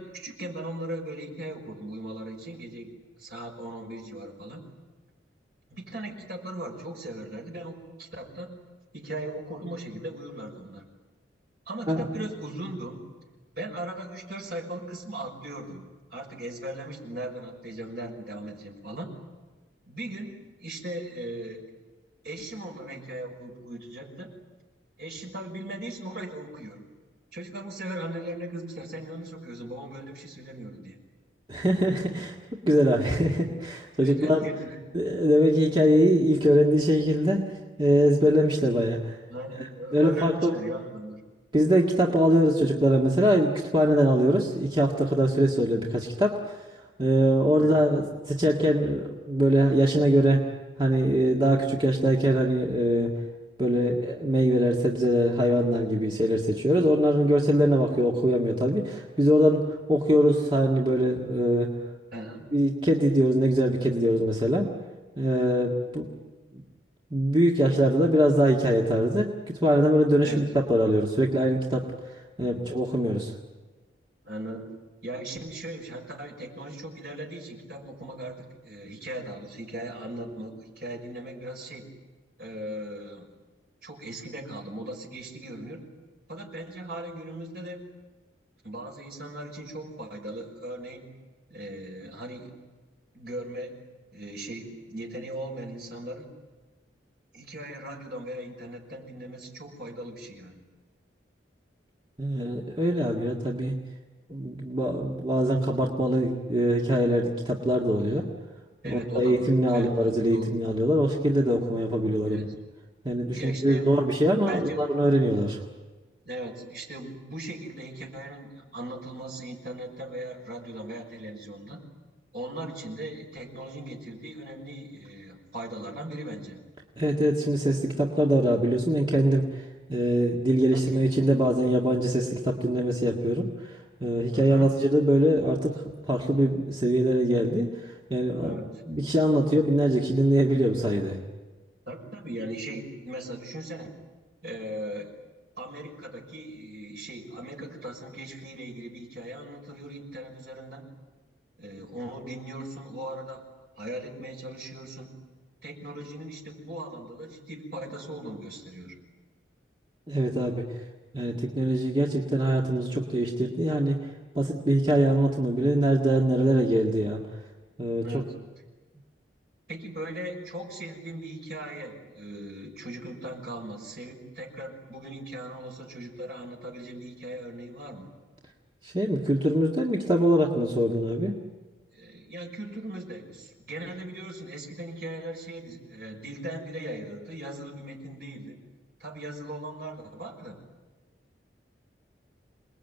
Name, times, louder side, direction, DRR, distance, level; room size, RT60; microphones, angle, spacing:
voice 1, 0.0-2.9 3.2-4.6 5.7-8.6 8.9-10.9 11.7-13.1 13.6-19.2 19.9-21.6 22.2-24.4 25.0-26.8 27.3-31.0 34.0-34.8 39.3-41.2 47.6-47.8 62.1-62.5 70.2-70.4 72.5-72.8 74.2-74.7 75.0-81.9 82.4-83.3 83.8-85.8 86.3-87.9 88.6-91.1 91.5-92.5 93.1-93.8 94.1-96.3 97.3-100.6 108.8-110.6 112.3-112.5 113.3-113.9 114.4-115.0 116.2-121.8 122.3-126.6 130.7-131.0 134.3-134.7 138.4-138.7 141.9-143.9 144.4-145.1 145.6-150.9 151.6-153.4 153.8-155.1 155.6-159.0 168.0-168.3 169.7-178.1 181.9-188.6 189.0-190.6, right 1 dB, 55° right, 2 dB, 6.1 m, -38 dB
voice 2, 31.5-32.4 32.6-34.4 34.9-37.4 37.8-39.2 39.6-39.7 39.9-40.5 41.5-46.5 47.0-50.4 50.8-53.1 53.6-61.7 62.5-64.7 65.2-66.1 67.1-69.3 69.6-71.9 72.4-73.3 102.2-103.8 104.3-108.3 108.8-112.4 113.1-115.6 127.0-138.6 138.9-141.2 160.1-160.6 161.1-164.0 164.4-167.2 167.8-168.1 178.8-181.4, equal, 25° right, -1 dB, 1.9 m, -23 dB
28.0 x 21.0 x 9.4 m, 1.3 s
head